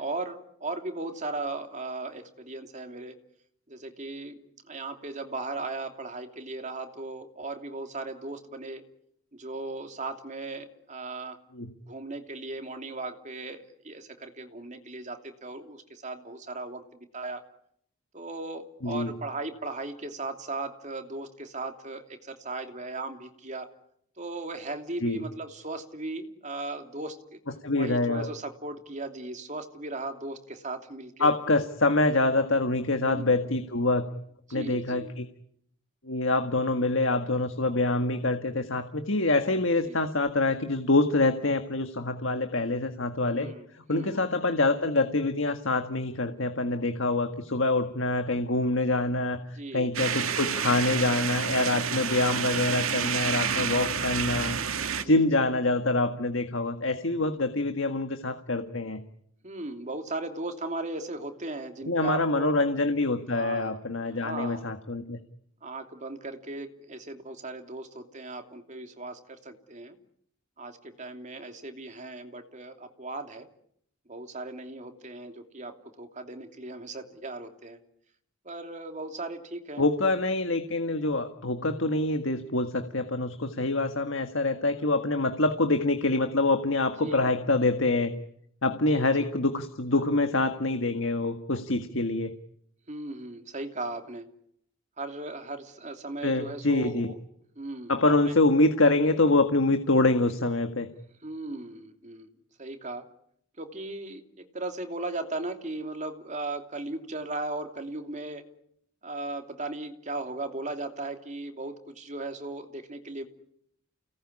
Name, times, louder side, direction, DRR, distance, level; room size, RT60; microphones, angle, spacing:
voice 1, 0.0-3.2 3.7-4.4 4.7-8.8 9.3-11.4 11.9-17.5 18.1-23.7 24.2-27.4 27.7-31.3 33.0-33.4 34.5-35.1 39.8-40.0 43.3-44.2 49.6-49.9 54.9-55.4 59.4-62.5 63.3-63.8 64.1-64.6 65.6-70.0 70.6-73.5 74.1-77.8 78.4-80.2 87.0-87.3 88.7-89.1 92.9-94.3 95.0-97.2 97.6-97.9 98.2-98.3 101.2-102.3 102.6-103.1 103.6-108.5 109.0-113.3, right 2 dB, 35° right, 6 dB, 2.9 m, -37 dB
voice 2, 18.8-19.1 25.0-25.2 27.6-28.3 31.2-34.1 34.5-35.3 36.0-49.4 49.7-54.6 55.1-59.0 61.9-65.2 79.8-88.1 88.6-92.3 96.2-97.1 97.9-100.9, left 2 dB, 65° left, 7 dB, 1.7 m, -25 dB
sound 1, 49.9-55.0, right 7 dB, 85° right, 2.0 m, -29 dB
29.5 x 19.0 x 10.0 m, 0.71 s
head